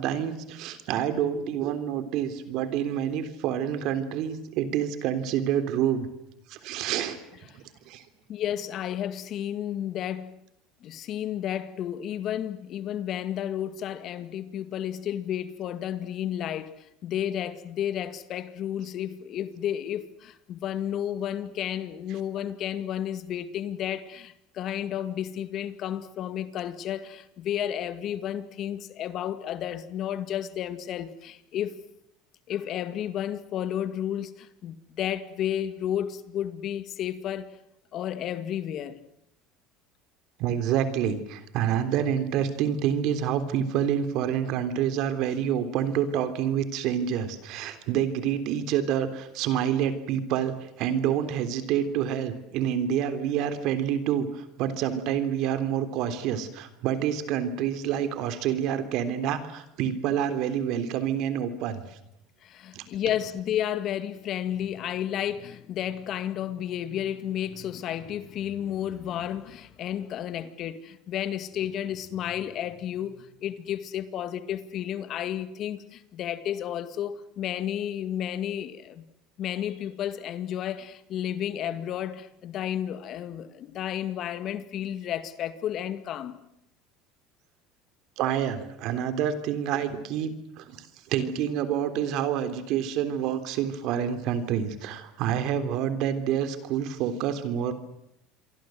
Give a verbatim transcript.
Times I don't even notice, but in many foreign countries it is considered rude. Yes, I have seen that seen that too. Even even when the roads are empty, people still wait for the green light. They rex, they respect rules. If if they if one no one can no one can one is waiting. That kind of discipline comes from a culture where everyone thinks about others, not just themselves. If if everyone followed rules that way, roads would be safer or everywhere. Exactly. Another interesting thing is how people in foreign countries are very open to talking with strangers. They greet each other, smile at people, and don't hesitate to help. In India, we are friendly too, but sometimes we are more cautious. But in countries like Australia or Canada, people are very welcoming and open. Yes, they are very friendly. I like that kind of behavior. It makes society feel more warm and connected. When strangers smile at you, it gives a positive feeling. I think that is also many, many. Many pupils enjoy living abroad. The, en- uh, the environment feels respectful and calm. Fire. Another thing I keep thinking about is how education works in foreign countries. I have heard that their schools focus more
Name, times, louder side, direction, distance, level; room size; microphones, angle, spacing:
voice 1, 0.0-6.1 6.5-7.2 7.5-8.0 40.4-61.9 62.7-62.8 88.2-90.3 90.6-97.7, right 9 dB, 65° right, 3.5 m, -28 dB
voice 2, 8.3-10.4 10.8-31.7 32.5-37.5 37.9-39.0 62.4-79.0 79.4-86.4, left 10 dB, 50° left, 2.1 m, -32 dB
28.0 x 23.5 x 7.9 m
supercardioid pair, 105°, 0 cm